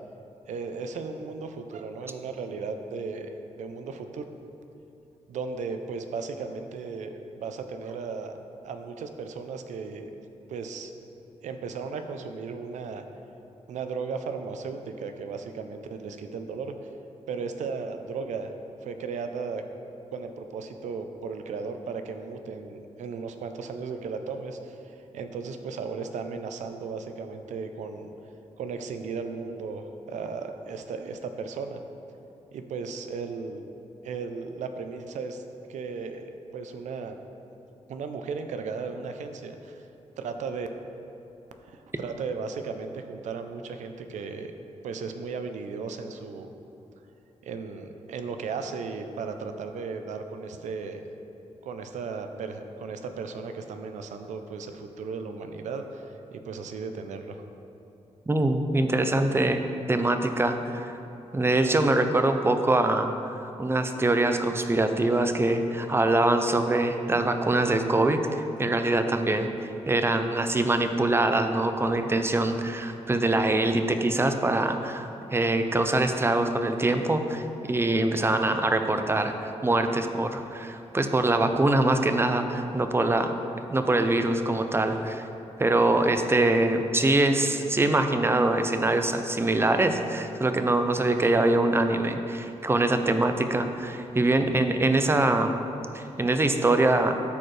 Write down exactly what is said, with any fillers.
eh, es en un mundo futuro, ¿no? En una realidad de, de un mundo futuro, donde pues básicamente vas a tener a, a muchas personas que pues empezaron a consumir una, una droga farmacéutica que básicamente les quita el dolor, pero esta droga fue creada con el propósito por el creador para que muten en unos cuantos años de que la tomes. Entonces pues ahora está amenazando básicamente con, con extinguir al mundo a esta, esta persona. Y pues el, el, la premisa es que pues una, una mujer encargada de una agencia trata de, trata de básicamente juntar a mucha gente que pues es muy habilidosa en, su, en, en lo que hace, y para tratar de dar con este... Con esta, per, con esta persona que está amenazando pues el futuro de la humanidad, y pues así detenerlo. Mm, interesante temática. De hecho me recuerda un poco a unas teorías conspirativas que hablaban sobre las vacunas del COVID, que en realidad también eran así manipuladas, ¿no? Con la intención pues de la élite quizás para eh, causar estragos con el tiempo, y empezaban a, a reportar muertes por pues por la vacuna más que nada, no por la no por el virus como tal. Pero este sí es sí he imaginado escenarios similares, solo que no, no sabía que ya había un anime con esa temática. Y bien, en, en esa en esa historia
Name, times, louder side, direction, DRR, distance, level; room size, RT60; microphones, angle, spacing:
voice 1, 0.5-4.2 5.3-8.3 8.6-10.1 10.5-10.9 11.4-13.0 13.7-16.7 17.3-18.5 18.8-19.6 20.1-28.1 28.6-31.8 32.5-33.6 34.0-35.4 35.7-37.2 37.9-39.8 40.2-40.7 41.6-44.5 44.8-46.5 47.4-51.0 51.6-57.5, right 5 dB, 85° right, 7 dB, 0.5 m, -35 dB
voice 2, 58.3-59.6 59.9-60.9 61.3-68.3 68.6-69.5 69.9-83.3 83.7-85.3 85.6-95.5 95.9-97.2, right 2 dB, 20° right, 7 dB, 0.6 m, -24 dB
13.0 x 4.4 x 3.3 m, 2.9 s
cardioid pair, 80°, 12 cm